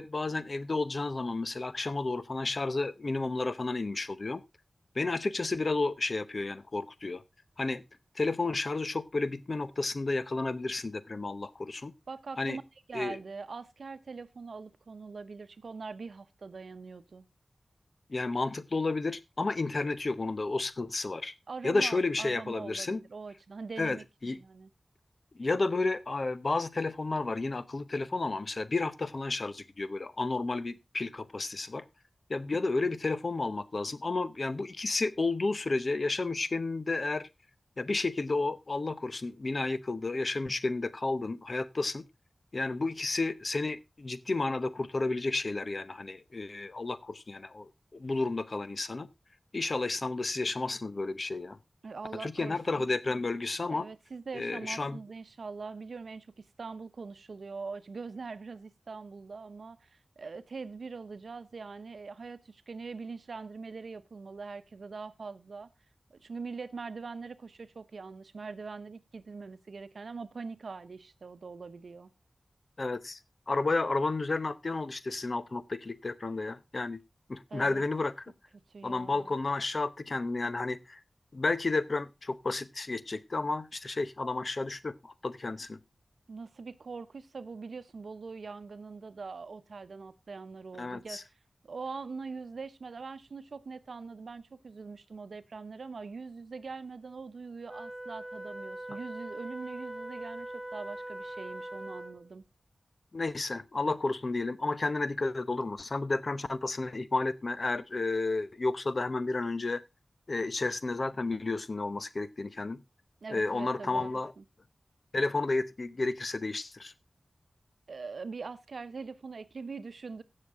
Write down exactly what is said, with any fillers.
Bazen evde olacağın zaman mesela akşama doğru falan şarjı minimumlara falan inmiş oluyor. Beni açıkçası biraz o şey yapıyor yani korkutuyor. Hani telefonun şarjı çok böyle bitme noktasında yakalanabilirsin depreme Allah korusun. Bak aklıma Hani ne e, geldi? Asker telefonu alıp konulabilir. Çünkü onlar bir hafta dayanıyordu. yani mantıklı olabilir ama interneti yok onun da o sıkıntısı var. Ya da Arama, şöyle bir şey arama olabilir yapabilirsin. o açıdan. Hani Evet, denemek için yani. ya da böyle a, bazı telefonlar var yine akıllı telefon ama mesela bir hafta falan şarjı gidiyor böyle anormal bir pil kapasitesi var. Ya, ya da öyle bir telefon mu almak lazım? Ama yani bu ikisi olduğu sürece yaşam üçgeninde eğer ya bir şekilde o Allah korusun bina yıkıldı, yaşam üçgeninde kaldın, hayattasın. Yani bu ikisi seni ciddi manada kurtarabilecek şeyler yani hani e, Allah korusun yani o, bu durumda kalan insanı. İnşallah İstanbul'da siz yaşamazsınız böyle bir şey ya. E, Ya Allah Türkiye'nin her tarafı korusun. deprem bölgesi ama Evet, siz de e, şu an yaşamazsınız inşallah. Biliyorum en çok İstanbul konuşuluyor. Gözler biraz İstanbul'da ama e, tedbir alacağız. Yani e, hayat üçgeni bilinçlendirmeleri yapılmalı herkese daha fazla. Çünkü millet merdivenlere koşuyor, çok yanlış. Merdivenler ilk gidilmemesi gereken ama panik hali işte o da olabiliyor. evet arabaya arabanın üzerine atlayan oldu işte sizin altı nokta ikilik depremde ya. Yani Evet, merdiveni bırak. çok kötü Adam ya. balkondan aşağı attı kendini yani hani belki deprem çok basit geçecekti ama işte şey adam aşağı düştü atladı kendisini. Nasıl bir korkuysa bu, biliyorsun Bolu yangınında da otelden atlayanlar oldu. Ya, Evet. o anla yüzleşmeden ben şunu çok net anladım. Ben çok üzülmüştüm o depremlere ama yüz yüze gelmeden o duyguyu asla tadamıyorsun. Yüz yüze, ölümle yüz yüze gelmek çok daha başka bir şeymiş, onu anladım. Neyse Allah korusun diyelim ama kendine dikkat et olur mu? Sen bu deprem çantasını ihmal etme. Eğer e, yoksa da hemen bir an önce e, içerisinde zaten biliyorsun ne olması gerektiğini kendin. E, Evet, evet, Onları tabii tamamla. haklısın. Telefonu da yet- gerekirse değiştir. Ee, bir asker telefonu eklemeyi düşündüm.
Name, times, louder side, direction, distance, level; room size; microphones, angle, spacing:
voice 1, 0.0-4.4 4.9-7.2 7.6-7.8 8.1-11.9 12.4-12.6 12.9-13.2 18.1-21.3 21.6-23.0 23.8-24.0 24.2-24.4 25.3-31.8 32.3-37.3 37.8-42.0 42.5-49.1 49.5-51.6 52.2-53.8 54.3-55.0 72.8-73.2 73.5-77.0 77.3-78.2 78.8-81.0 81.3-85.8 90.8-91.2 103.1-109.8 110.3-112.8 113.3-114.3 115.1-116.9, left 3 dB, 55° left, 0.8 m, -32 dB
voice 2, 12.1-12.6 12.9-17.3 21.5-24.0 24.3-24.7 51.8-52.9 53.7-65.7 66.1-72.1 77.5-77.8 78.7-79.3 86.3-91.3 91.6-102.4 113.2-114.1 114.4-114.5 117.9-120.2, right 4 dB, 85° right, 0.7 m, -42 dB
Wind instrument woodwind instrument, 97.7-102.3, right 1 dB, 15° left, 2.3 m, -41 dB
16.0 x 6.6 x 3.5 m
wide cardioid pair, 60°, 0 cm